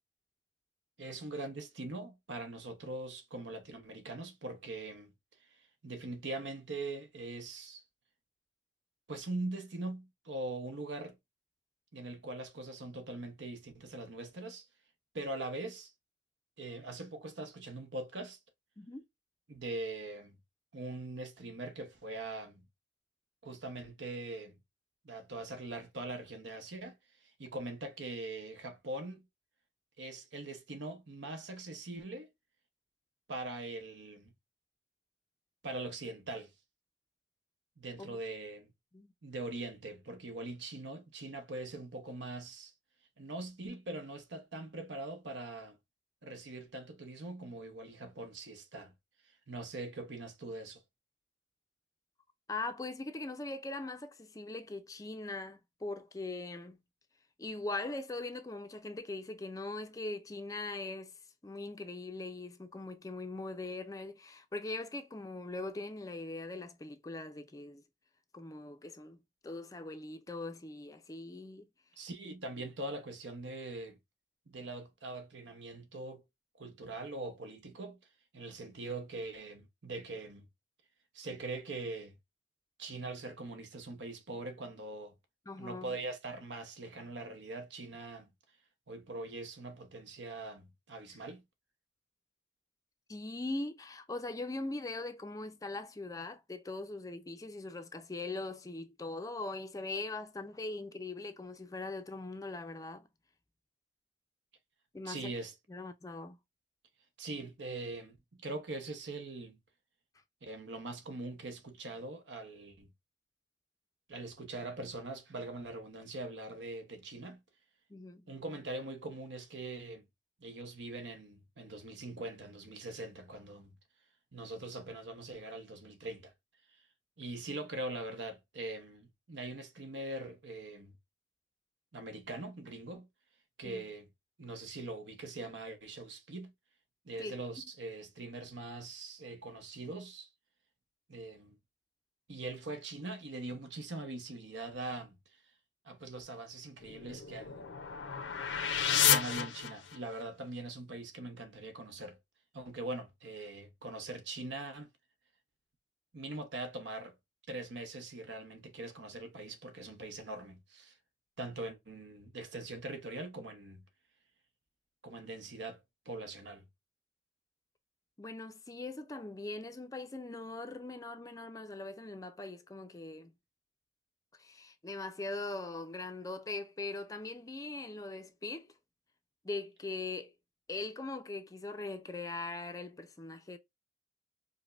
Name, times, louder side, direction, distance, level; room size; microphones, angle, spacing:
voice 1, 1.0-5.1 5.5-7.8 9.1-11.2 11.9-14.7 15.1-15.9 16.6-18.4 19.5-20.4 20.7-22.6 23.4-24.5 25.0-27.0 27.2-29.3 30.0-32.3 33.3-34.3 35.6-36.5 37.8-38.7 39.2-42.7 43.2-45.8 46.2-48.9 49.5-50.8 72.0-74.0 74.5-76.2 76.6-78.0 78.3-80.5 81.1-82.2 82.8-85.1 85.6-88.3 88.9-91.4 105.0-105.5 107.2-109.6 110.4-112.9 114.1-117.4 118.3-120.0 120.4-123.7 124.3-126.3 127.2-131.0 131.9-133.1 133.6-134.1 134.4-136.5 137.0-140.3 141.1-141.6 142.3-145.2 145.8-147.7 149.0-152.2 152.5-154.9 156.1-157.1 157.5-160.9 161.4-163.8 165.0-165.8 166.1-166.7, right 2 dB, 80° right, 0.9 m, -42 dB
voice 2, 52.5-56.8 57.4-61.1 61.4-67.8 68.3-69.2 69.4-71.7 85.5-86.0 93.1-103.1 104.9-105.3 105.7-106.4 117.9-118.2 133.6-133.8 137.2-137.3 168.2-173.3 174.4-178.7 179.4-180.3 180.7-183.6, left 2 dB, 20° left, 0.4 m, -41 dB
sound 1, 146.8-150.2, left 8 dB, 90° left, 0.6 m, -31 dB
5.0 x 2.1 x 2.4 m
head